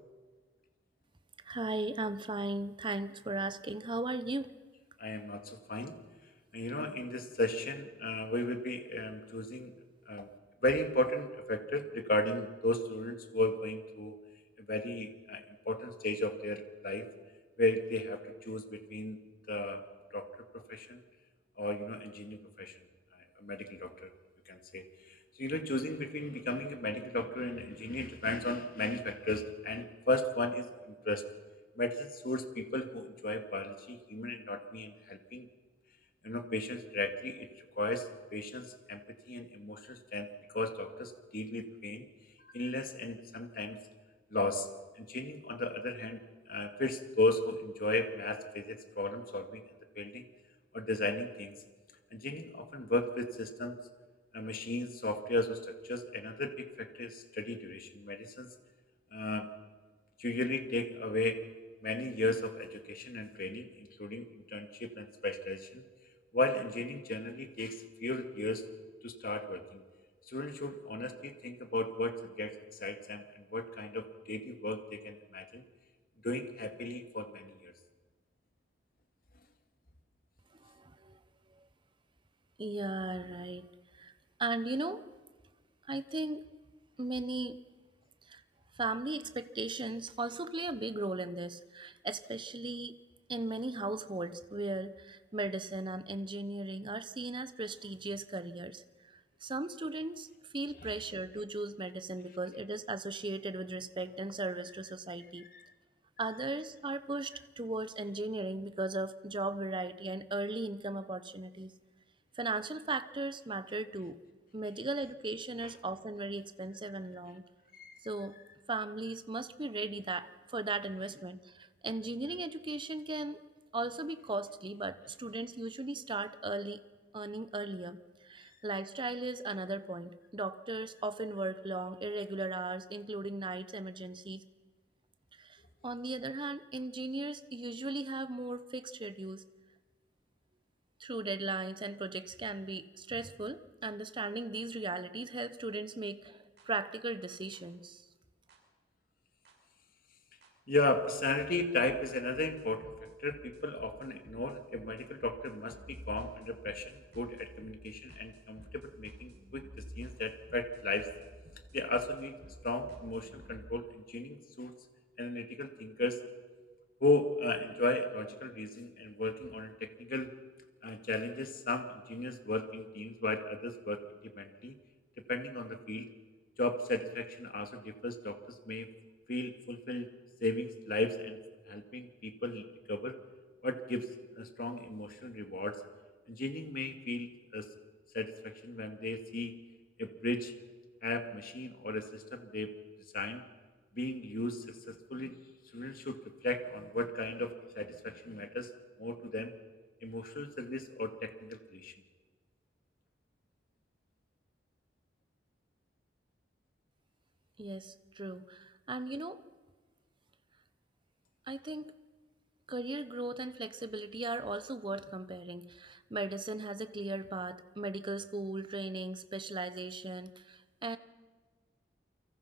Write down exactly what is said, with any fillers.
Hi, I'm fine. Thanks for asking. How are you? I am also fine. And, you know, in this session, uh, we will be um, choosing a very important factor regarding those students who are going through a very uh, important stage of their life where they have to choose between the doctor profession or, you know, engineering profession, uh, a medical doctor, you can say. So, you know, choosing between becoming a medical doctor and engineer depends on many factors. And first one is interest. Medicine suits people who enjoy biology, human anatomy, and helping you know patients directly. It requires patience, empathy, and emotional strength because doctors deal with pain, illness, and sometimes loss. Engineering, on the other hand, uh, fits those who enjoy math, physics, problem solving, and the building or designing things. Engineering often works with systems, uh, machines, softwares, or structures. Another big factor is study duration. Medicines uh, usually take away many years of education and training, including internship and specialization, while engineering generally takes few years to start working. Students should honestly think about what subjects excites them and what kind of daily work they can imagine doing happily for many years. Yeah, right. And you know, I think many family expectations also play a big role in this, especially in many households where medicine and engineering are seen as prestigious careers. Some students feel pressure to choose medicine because it is associated with respect and service to society. Others are pushed towards engineering because of job variety and early income opportunities. Financial factors matter too. Medical education is often very expensive and long, so families must be ready that for that investment. Engineering education can also be costly, but students usually start early earning earlier. Lifestyle is another point. Doctors often work long, irregular hours, including nights, emergencies, on the other hand, engineers usually have more fixed schedules through deadlines and projects can be stressful. Understanding these realities helps students make practical decisions. Yeah, personality type is another important factor. People often ignore a medical doctor must be calm under pressure, good at communication, and comfortable making quick decisions that affect lives. They also need strong emotional control. Engineering suits analytical thinkers who uh, enjoy logical reasoning and working on technical uh, challenges. Some engineers work in teams while others work independently, depending on the field. Job satisfaction also differs. Doctors may feel fulfilled saving lives and helping people recover, what gives uh, strong emotional rewards. Engineering may feel a s- satisfaction when they see a bridge, app, machine, or a system they designed being used successfully. Students should reflect on what kind of satisfaction matters more to them, emotional service or technical creation. Yes, true. And you know, I think career growth and flexibility are also worth comparing. Medicine has a clear path, medical school, training, specialization, and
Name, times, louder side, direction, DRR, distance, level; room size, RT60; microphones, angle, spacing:
voice 1, 1.4-4.5 80.5-81.2 82.6-83.7 83.9-84.1 84.4-85.0 85.9-86.4 87.0-87.6 88.3-88.4 88.7-93.0 93.3-105.5 106.2-111.7 112.4-114.2 114.5-117.4 118.0-118.4 118.7-123.4 123.7-126.8 127.1-134.4 135.4-139.4 141.0-148.0 207.6-209.4 211.5-211.9 212.7-221.0, right 2 dB, 30° right, 13 dB, 1.0 m, -37 dB
voice 2, 5.0-6.1 6.5-9.8 10.1-10.3 10.6-14.2 14.6-17.1 17.6-19.2 19.5-19.8 20.1-20.3 20.5-21.0 21.6-22.8 23.1-24.1 24.5-31.2 31.8-35.5 36.2-39.0 39.3-42.1 42.4-43.8 44.3-44.7 45.0-49.6 50.0-50.2 50.7-51.6 52.1-53.8 54.3-58.5 59.1-59.5 60.2-61.4 61.8-65.8 66.3-68.6 69.0-69.8 70.3-75.6 76.2-77.7 105.4-105.7 115.6-115.7 117.7-117.9 150.7-152.9 153.2-159.6 160.0-161.1 161.7-162.3 162.6-164.7 165.2-166.2 167.0-170.3 170.8-174.8 175.3-176.1 176.6-178.9 179.3-180.1 180.4-181.4 181.7-183.2 183.6-184.1 184.4-185.8 186.3-187.7 188.1-189.6 190.0-190.5 191.0-192.7 193.1-193.4 193.9-195.4 195.7-198.7 199.0-199.5 200.0-201.9, left 2 dB, 55° left, 8 dB, 2.2 m, -35 dB
sound 1, 146.6-146.7 147.5-147.6 148.5-148.6 149.5-149.6 150.4-150.5 151.4-151.5 151.9-163.7, equal, 70° right, 6.2 m, -52 dB
29.5 x 24.0 x 5.8 m, 1.4 s
head